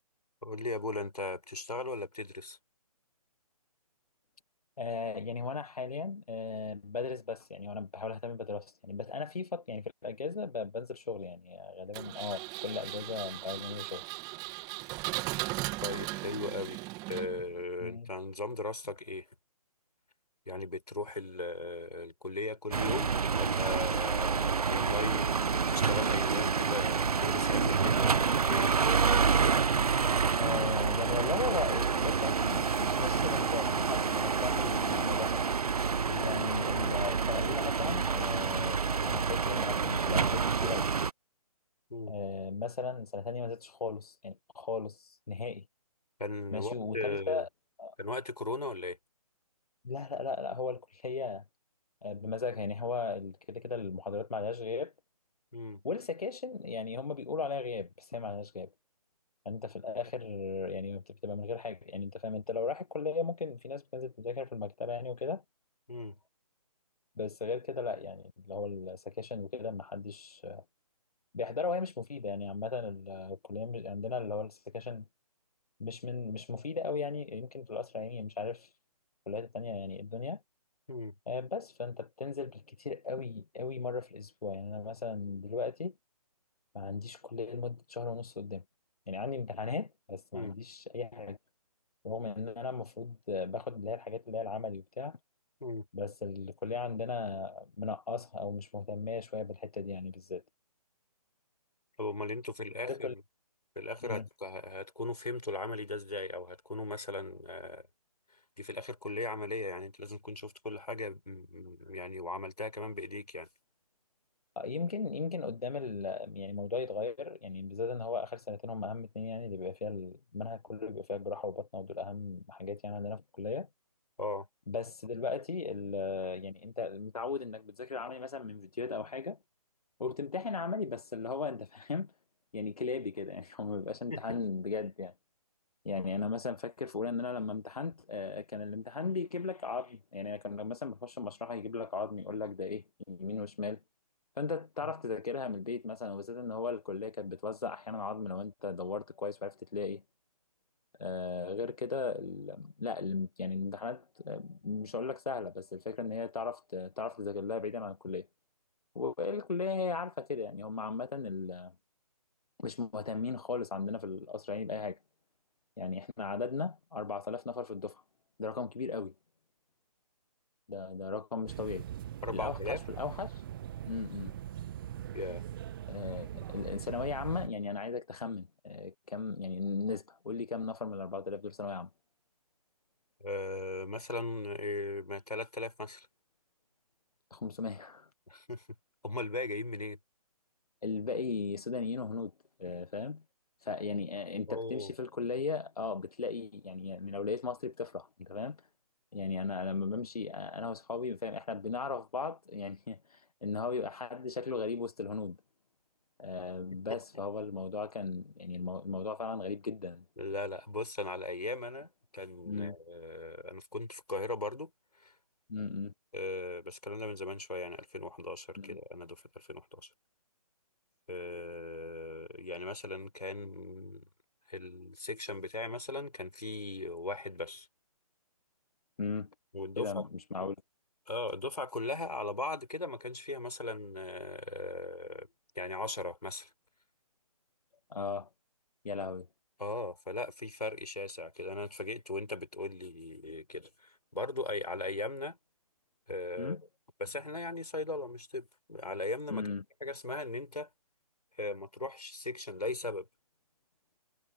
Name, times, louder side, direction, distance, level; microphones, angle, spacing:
voice 1, 0.4-2.6 15.8-19.3 20.5-28.7 36.1-36.4 41.9-42.1 46.2-47.5 48.0-49.0 55.5-55.8 65.9-66.2 80.9-81.2 90.3-90.6 95.6-95.9 102.0-103.2 103.8-107.9 108.6-113.5 124.2-124.5 134.1-134.4 144.8-144.9 172.2-172.8 175.1-175.4 183.2-186.1 188.3-188.7 189.0-190.0 194.5-194.9 206.9-207.0 210.2-214.7 215.0-215.1 216.1-219.9 221.1-224.1 224.5-227.7 229.5-230.1 231.1-235.3 235.6-236.5 239.6-245.4 246.1-246.6 247.0-249.4 249.8-250.7 251.4-253.1, left 2 dB, 90° left, 5.3 m, -38 dB
voice 2, 4.8-14.0 17.8-18.1 30.4-35.4 36.2-40.9 42.1-45.7 46.5-47.5 47.8-47.9 49.8-51.4 52.0-54.9 55.8-58.7 59.4-65.4 67.2-70.6 71.3-75.1 75.8-78.7 79.3-80.4 81.3-85.9 86.7-88.6 89.1-91.4 92.0-95.2 95.9-100.4 102.8-103.1 104.0-104.3 114.6-123.7 124.7-129.4 130.0-132.1 132.5-135.1 135.8-143.8 144.4-150.0 151.0-158.3 158.9-161.7 162.6-165.0 165.8-168.0 168.4-169.1 170.7-171.9 172.3-173.4 173.9-174.3 175.9-181.9 187.3-188.1 190.8-192.3 192.6-193.2 193.6-198.6 199.1-205.4 206.2-210.0 212.4-212.7 215.5-215.9 218.6-218.8 229.0-229.3 229.8-230.5 237.9-238.3 238.8-239.3 246.4-246.6 249.3-249.6, left 5 dB, 70° left, 1.5 m, -37 dB
Engine, 11.9-17.6, right 24 dB, 20° right, 2.1 m, -37 dB
sound 1, 22.7-41.1, right 5 dB, 70° right, 0.7 m, -28 dB
sound 2, 171.5-177.5, right 11 dB, 35° right, 1.6 m, -41 dB
figure-of-eight pair, 145°, 20 cm